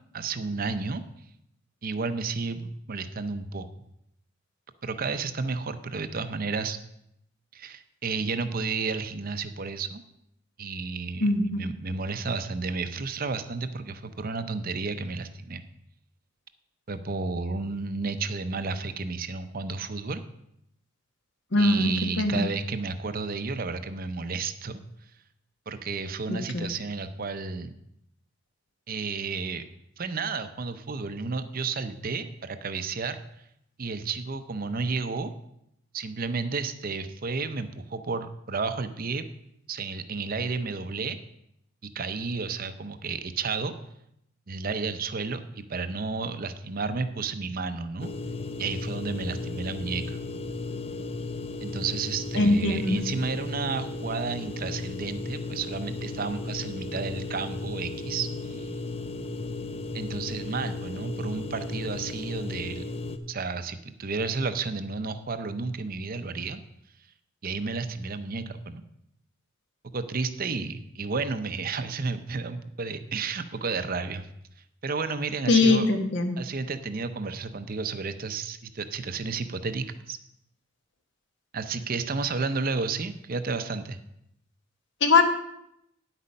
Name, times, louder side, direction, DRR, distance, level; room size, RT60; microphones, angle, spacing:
voice 1, 0.1-1.0 1.8-3.9 4.8-6.8 7.5-10.0 10.6-11.3 11.6-15.6 16.9-20.2 21.6-24.8 25.7-27.7 28.9-29.6 30.0-33.2 33.8-35.3 35.9-39.2 39.7-41.2 41.8-43.7 44.5-48.1 48.6-50.2 51.6-58.7 59.9-62.8 63.3-66.6 67.4-68.8 69.9-74.3 74.8-75.9 76.4-80.2 81.5-84.0, right 4 dB, 45° right, 10 dB, 0.6 m, -32 dB
voice 2, 11.2-11.6 21.5-22.4 26.3-26.7 52.3-53.1 75.5-76.4 85.0-85.2, left 2 dB, 60° left, 6 dB, 1.3 m, -22 dB
sound 1, 48.0-63.2, left 3 dB, 30° left, 0.6 m, -35 dB
9.9 x 8.4 x 5.3 m, 0.78 s
head